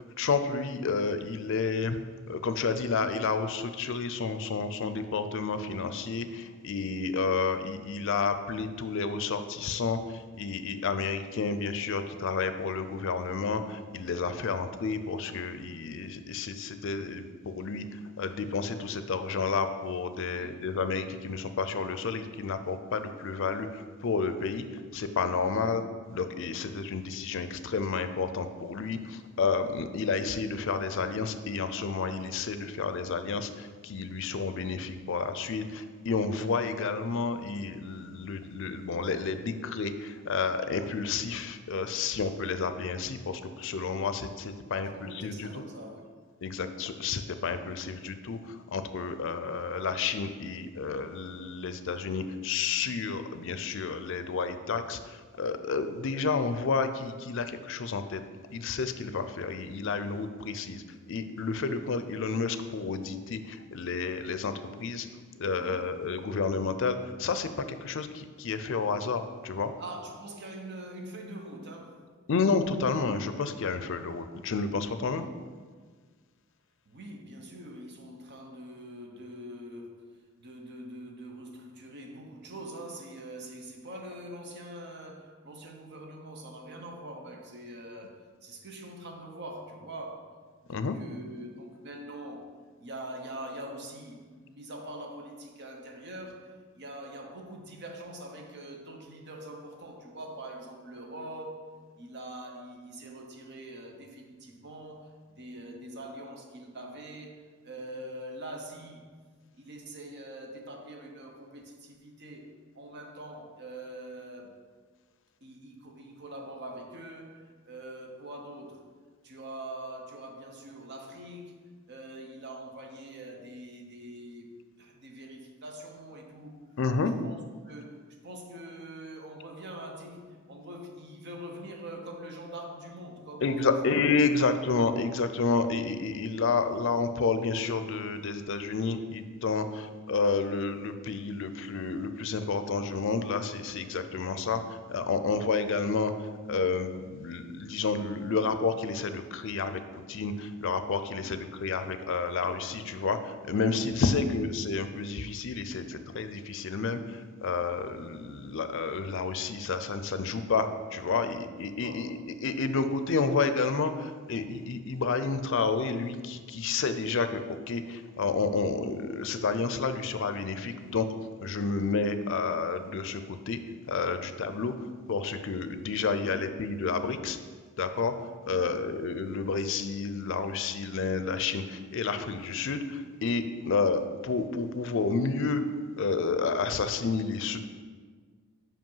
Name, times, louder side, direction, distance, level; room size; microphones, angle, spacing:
voice 1, 0.0-2.0 2.3-24.6 24.9-25.8 26.1-45.5 46.4-58.2 58.5-60.8 61.1-65.1 65.4-69.7 72.3-75.3 90.7-91.0 126.8-127.1 133.4-171.1 171.4-173.6 173.9-177.4 177.8-178.1 178.4-185.6 186.0-187.6, left 4 dB, 65° left, 0.5 m, -30 dB
voice 2, 20.3-20.7 25.5-25.8 44.8-46.2 65.5-65.9 69.8-72.1 76.8-90.4 90.7-92.5 92.8-109.1 109.6-114.6 115.4-118.9 119.2-121.6 121.9-126.6 127.2-134.0 134.4-134.5 151.2-151.5 154.2-154.3 161.8-162.2 176.2-176.5 178.5-178.8 183.6-183.8, right 1 dB, 55° right, 0.9 m, -44 dB
5.3 x 5.2 x 5.5 m
head